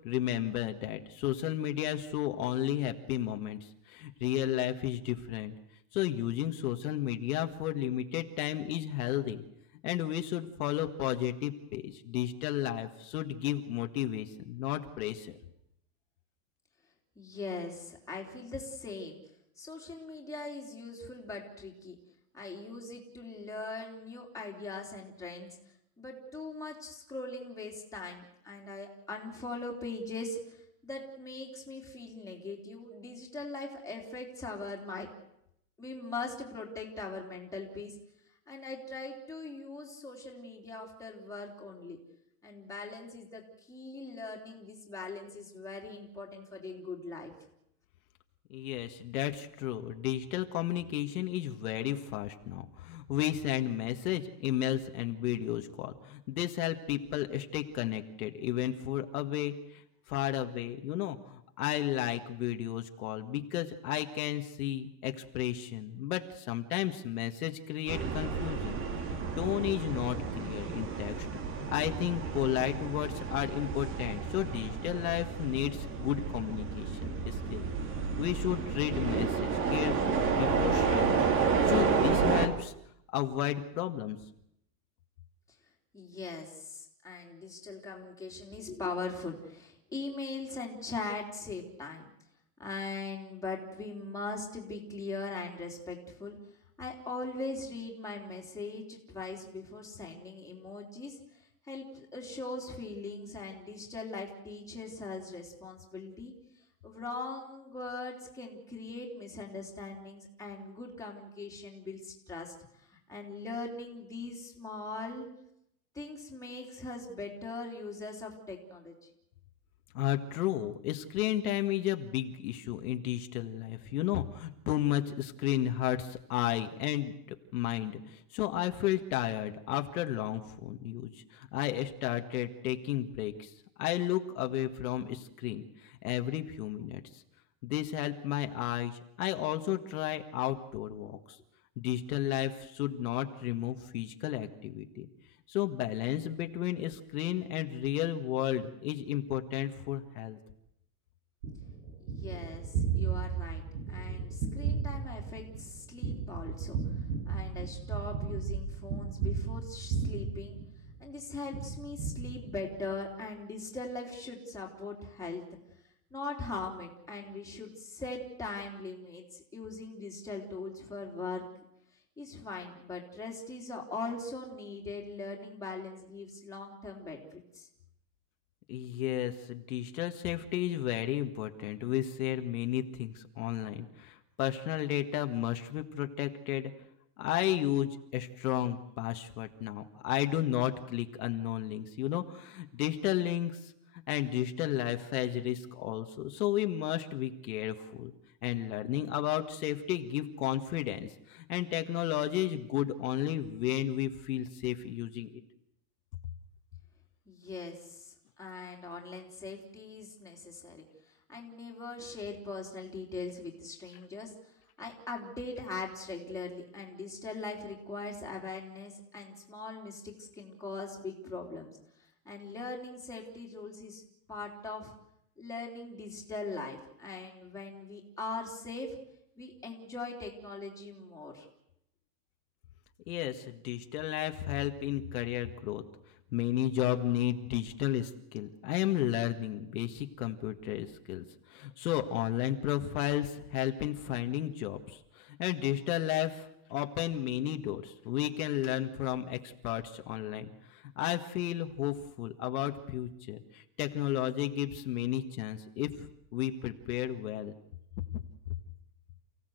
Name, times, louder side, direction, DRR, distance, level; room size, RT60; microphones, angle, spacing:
voice 1, 0.0-5.5 5.9-9.4 9.8-15.4 48.5-68.8 69.1-77.6 78.2-82.7 83.1-84.2 119.9-127.1 127.5-133.5 133.8-137.2 137.6-141.4 141.8-145.1 145.5-150.4 178.7-186.7 187.2-198.1 198.4-205.3 233.1-235.8 236.3-249.4 249.6-257.5 258.1-258.6, left 13 dB, 70° left, 6 dB, 1.8 m, -33 dB
voice 2, 17.1-19.2 19.6-21.9 22.3-25.5 26.0-35.1 35.8-38.0 38.5-42.0 42.4-47.3 85.9-92.1 92.6-96.4 96.8-106.3 106.8-115.3 115.9-118.9 152.0-153.6 153.9-160.6 161.0-165.4 166.1-171.4 172.2-177.7 207.3-214.3 214.8-221.7 222.0-224.0 224.3-224.9 225.4-229.0 229.4-231.5, left 3 dB, 5° left, -1 dB, 3.3 m, -41 dB
sound 1, 67.9-82.5, right 5 dB, 25° right, 2.2 m, -31 dB
Gunshot gunfire, 151.4-161.1 161.5-162.9, right 6 dB, 70° right, 6.6 m, -34 dB
29.0 x 16.5 x 8.0 m, 0.78 s
supercardioid pair, 165°, 45 cm